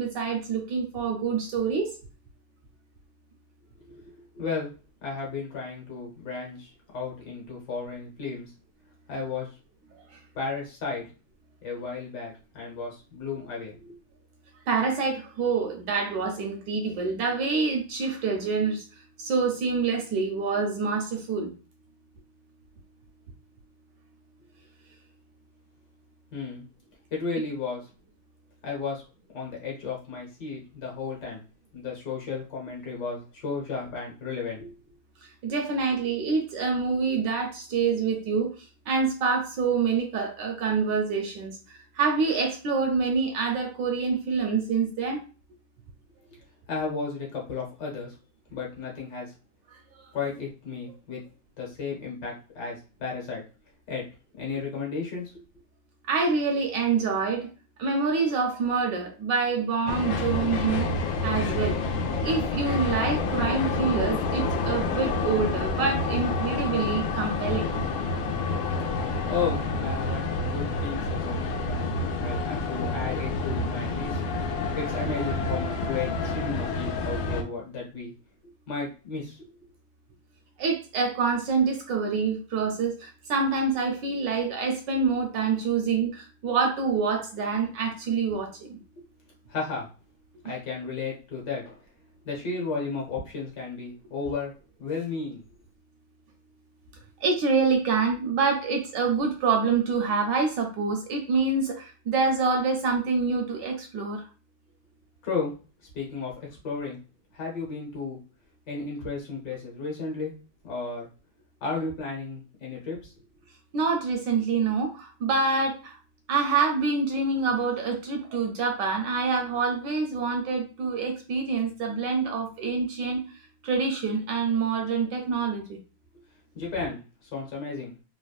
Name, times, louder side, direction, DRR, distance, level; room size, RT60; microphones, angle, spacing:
voice 1, 0.0-1.9 10.1-10.2 14.7-21.5 35.2-45.2 49.9-50.1 56.1-57.5 57.8-60.9 61.2-61.8 62.2-67.7 80.6-88.8 97.2-104.3 113.7-116.0 116.3-123.2 123.6-125.8 126.8-126.9, right 4 dB, 75° right, 3 dB, 1.1 m, -26 dB
voice 2, 4.3-4.7 5.0-8.5 9.1-9.5 10.3-11.0 11.6-14.0 26.3-26.6 27.1-27.9 28.6-29.0 29.3-31.4 31.7-34.7 46.7-48.2 48.5-49.3 50.1-51.2 51.6-53.4 53.9-54.0 54.3-55.3 69.3-71.8 72.2-74.2 74.5-78.1 78.7-79.5 89.0-89.1 89.5-89.9 90.4-91.8 92.2-94.5 94.8-95.4 105.2-105.5 105.9-107.0 107.3-108.2 108.7-110.3 110.6-111.1 111.6-113.1 126.5-127.9, left 4 dB, 60° left, -2 dB, 1.4 m, -33 dB
sound 1, 59.9-77.4, left 3 dB, 85° left, 1.4 m, -28 dB
3.4 x 2.1 x 2.3 m, 0.34 s
omnidirectional pair, 2.2 m